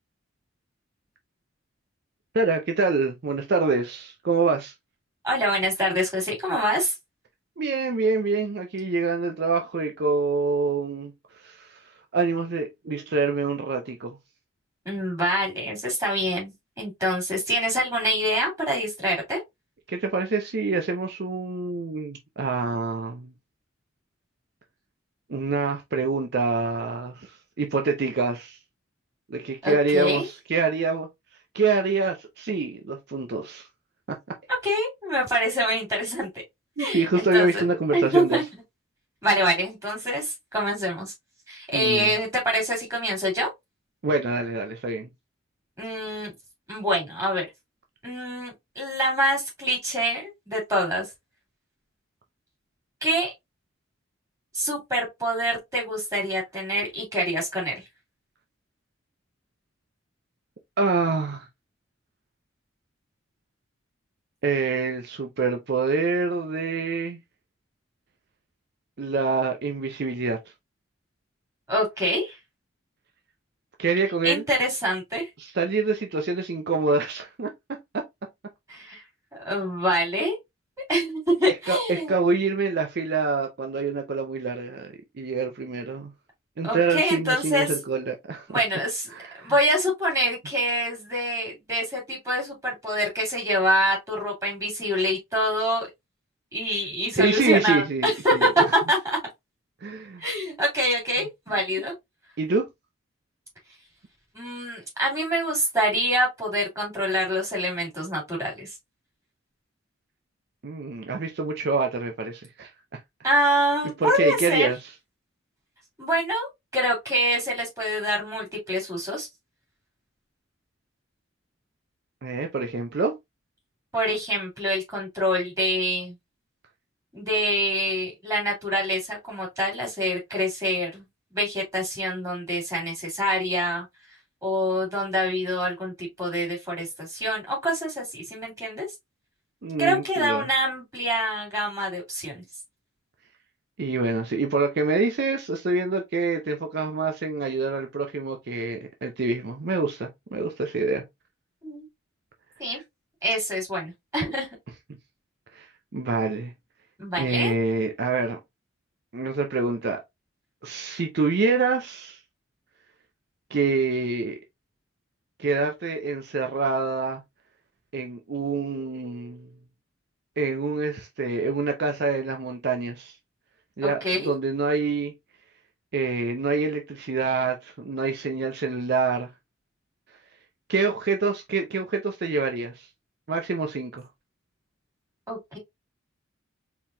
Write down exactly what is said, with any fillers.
Sara, ¿qué tal? Buenas tardes. ¿Cómo vas? Hola, buenas tardes, José. ¿Cómo vas? Bien, bien, bien. Aquí llegando al trabajo y con ánimos de distraerme un ratico. Mm, Vale, eso está bien. Entonces, ¿tienes alguna idea para distraerte? ¿Qué te parece si hacemos un, ah, unas preguntas hipotéticas de que qué Ok, haríamos, qué haríamos, qué harías? Sí, dos puntos. ok, me parece muy interesante. Sí, justo había visto Entonces, una conversación de eso. vale, vale, entonces comencemos. Mm, Eh, ¿te parece si comienzo yo? bueno, dale, dale, está bien. Mm, bueno, a ver. Mm, la más cliché de todas. ¿Qué superpoder te gustaría tener y qué harías con él? Ah. El superpoder de la invisibilidad. Ok, ¿Qué haría con él? interesante. Salir de situaciones incómodas. Vale. Esca- escabullirme en la fila cuando hay una cola muy larga y llegar primero. Entrar Ok, al cine sin hacer entonces, cola. bueno, s- voy a suponer que es de, de ese tipo de superpoder que se lleva tu ropa invisible y todo y, y Sí, sí, sí, solucionado. sí, sí. Ok, ok, válido. ¿Y tú? Mm, a mí me gustaría poder controlar los elementos naturales. Mm, has visto mucho Avatar, me parece. ¿Y Ah, por qué? podría ¿Qué ser. harías? Bueno, creo que se les puede dar múltiples usos. ¿Eh? Por ejemplo. Por ejemplo, el control de de la naturaleza como tal, hacer crecer vegetación donde sea necesaria o donde ha habido algún tipo de deforestación o cosas así, ¿sí me entiendes? Creo Mm, que da ya. una amplia gama de opciones. Y bueno, sí, y por lo que me dices, estoy viendo que te enfocas más en ayudar al prójimo que en ti mismo. Me gusta, me gusta esa idea. Sí, eso es bueno. Vale. ¿Vale? Eh, a ver, otra pregunta. Si tuvieras que quedarte encerrada en un, en un, este, en una casa en las montañas, ya, Ok. donde no hay, eh, no hay electricidad, no hay señal celular. ¿Qué objetos, qué, qué objetos te llevarías? Máximo cinco. Ok.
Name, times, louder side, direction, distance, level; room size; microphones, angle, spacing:
voice 1, 2.3-4.7 7.6-11.1 11.4-11.8 12.1-14.2 19.9-23.3 25.3-28.6 29.3-31.1 31.5-33.7 34.1-34.2 36.8-38.4 41.7-42.1 44.0-45.1 60.8-61.5 64.4-67.2 69.0-70.4 73.8-74.4 75.4-78.0 81.7-86.1 86.6-88.6 89.1-89.5 97.2-98.5 99.8-100.2 102.4-102.7 110.6-113.0 114.0-114.9 122.2-123.2 139.6-140.5 143.8-151.0 152.7-152.8 155.5-155.7 155.9-156.5 157.2-158.4 159.1-160.0 160.6-162.2 163.5-164.4 165.4-167.2 167.9-169.5 170.4-173.1 173.8-175.1 175.9-179.3 180.7-182.9 183.3-184.1, right 4 dB, 55° right, 0.5 m, -26 dB
voice 2, 5.2-6.9 14.8-19.4 29.6-30.3 34.6-36.3 36.8-37.6 37.9-38.4 39.2-41.1 41.5-43.5 45.8-46.3 46.7-47.4 48.0-51.1 53.0-53.3 54.5-57.8 71.7-72.4 74.2-75.3 78.7-79.0 79.4-80.4 80.9-82.1 86.6-87.7 88.5-89.1 89.4-95.9 96.5-99.2 100.2-101.9 104.3-108.7 113.2-114.7 116.0-119.3 123.9-126.1 127.1-131.0 131.3-133.8 134.4-135.9 136.2-138.9 139.8-142.4 151.6-151.9 152.6-152.8 153.2-154.5 157.0-157.6 173.8-174.3 185.3-185.6, equal, 15° right, 2.9 m, -25 dB
4.5 x 3.7 x 2.6 m
head